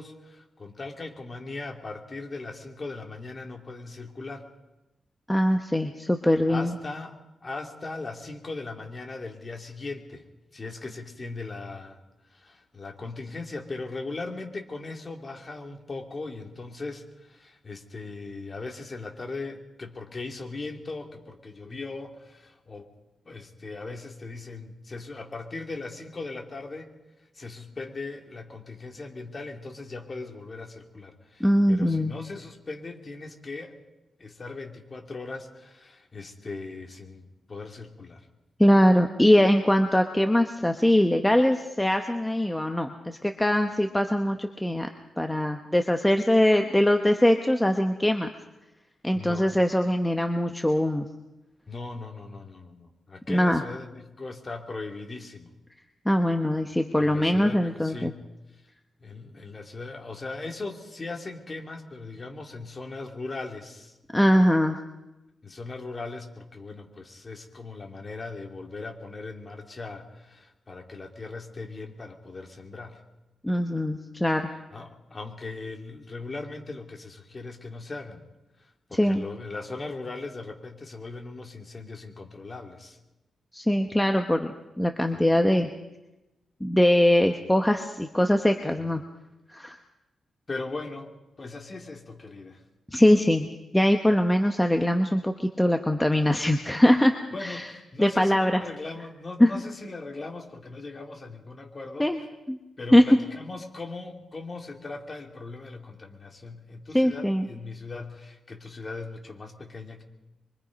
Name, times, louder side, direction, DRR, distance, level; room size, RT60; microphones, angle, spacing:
voice 1, 0.0-4.5 6.5-7.2 7.4-10.3 10.5-12.0 12.3-22.9 23.3-26.9 27.3-33.8 34.2-38.3 49.1-49.5 51.7-55.5 57.0-58.2 58.5-58.6 59.0-64.0 65.4-73.0 74.7-78.2 78.6-83.0 85.1-85.3 88.8-88.9 90.5-92.6 97.3-102.1 102.8-110.0, left 3 dB, 30° left, 3 dB, 2.7 m, -39 dB
voice 2, 5.3-6.7 31.4-32.1 38.6-44.9 45.2-48.3 49.0-51.1 53.3-53.6 56.0-58.1 64.1-64.8 73.4-74.5 78.9-79.2 83.5-85.7 86.6-89.0 89.5-89.8 92.9-93.5 93.7-97.1 97.4-97.7 98.0-98.6 99.4-99.5 102.0-102.2 102.5-102.6 102.9-103.0 106.9-107.5, left 1 dB, 5° left, 5 dB, 1.0 m, -22 dB
24.5 x 24.0 x 5.3 m, 1.0 s
wide cardioid pair, 135°, 0 cm